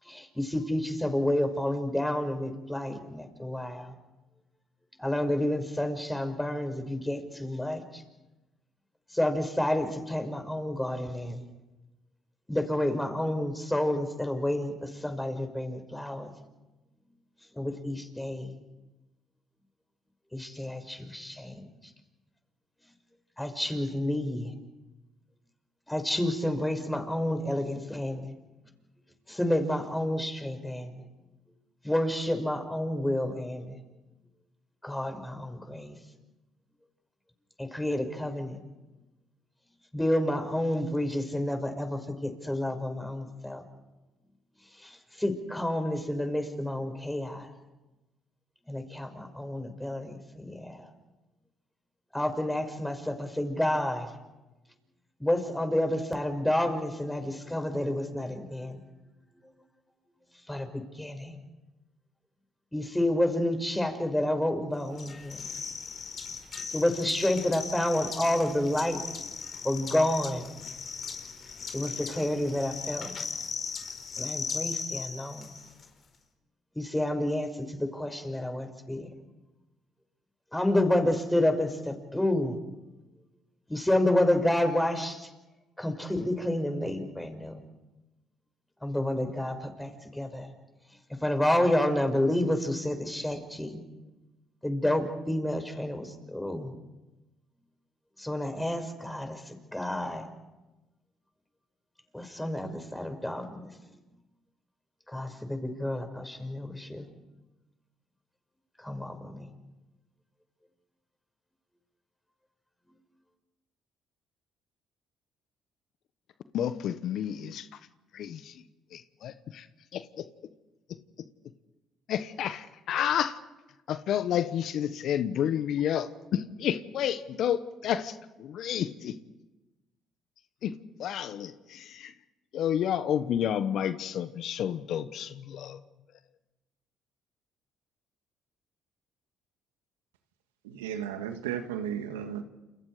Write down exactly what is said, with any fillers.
You see, futures have a way of falling down in mid-flight after a while. I learned that even sunshine burns if you get too much. So I've decided to plant my own garden and decorate my own soul instead of waiting for somebody to bring me flowers. And with each day, each day I choose change. I choose me. I choose to embrace my own elegance and submit my own strength and worship my own will and guard my own grace and create a covenant. Build my own bridges and never ever forget to love on my own self. Seek calmness in the midst of my own chaos and account my own abilities. So yeah. I often ask myself, I say, God, what's on the other side of darkness? And I discovered that it was not an end, but a beginning. You see, it was a new chapter that I wrote with my own hands. It was the strength that I found when all of the light was gone. It was the clarity that I felt when I embraced the unknown. You see, I'm the answer to the question that I once feared. I'm the one that stood up and stepped through. You see, I'm the one that God washed completely clean and made brand new. I'm the one that God put back together in front of all y'all non-believers who said that Shaq G, the dope female trainer, was through. So when I asked God, I said, God, what's on the other side of darkness? God said, baby girl, I thought she knew it was you. Come walk with me. Come up with me is crazy. Wait, what? I felt like you should have said, bring me up. Wait, dope, that's crazy. Wow. Yo, y'all open y'all mics up and show Dope some love, man. Yeah, nah, that's definitely uh,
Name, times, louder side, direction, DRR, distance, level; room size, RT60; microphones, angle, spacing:
voice 1, 0.0-4.0 5.0-8.0 9.1-11.4 12.5-16.3 17.5-18.6 20.3-21.9 23.4-24.6 25.9-28.3 29.3-31.1 31.8-33.8 34.8-36.0 37.6-38.6 39.9-43.6 44.6-47.5 48.7-50.9 52.1-54.2 55.2-58.8 59.4-59.6 60.3-61.4 62.7-65.4 66.7-69.0 69.6-70.7 71.7-73.1 74.2-75.6 76.7-79.1 80.5-82.6 83.7-85.3 85.8-87.7 88.8-90.5 90.9-93.8 94.6-96.7 98.2-100.3 102.1-103.8 105.1-107.1 108.8-109.5 112.9-113.0, left 1 dB, 10° left, 6 dB, 6.2 m, -30 dB
sound 1, 65.0-75.9, left 5 dB, 50° left, 5.3 m, -38 dB
voice 2, 116.5-117.7 118.1-118.5 118.9-119.7 119.9-120.2 122.1-123.4 123.9-129.1 130.6-130.7 131.0-132.1 132.5-135.8, left 9 dB, 65° left, 11 dB, 1.3 m, -30 dB
voice 3, 140.6-142.4, right 9 dB, 90° right, 7 dB, 1.7 m, -34 dB
30.0 x 28.5 x 5.1 m, 1.1 s
hypercardioid pair, 55°, 0 cm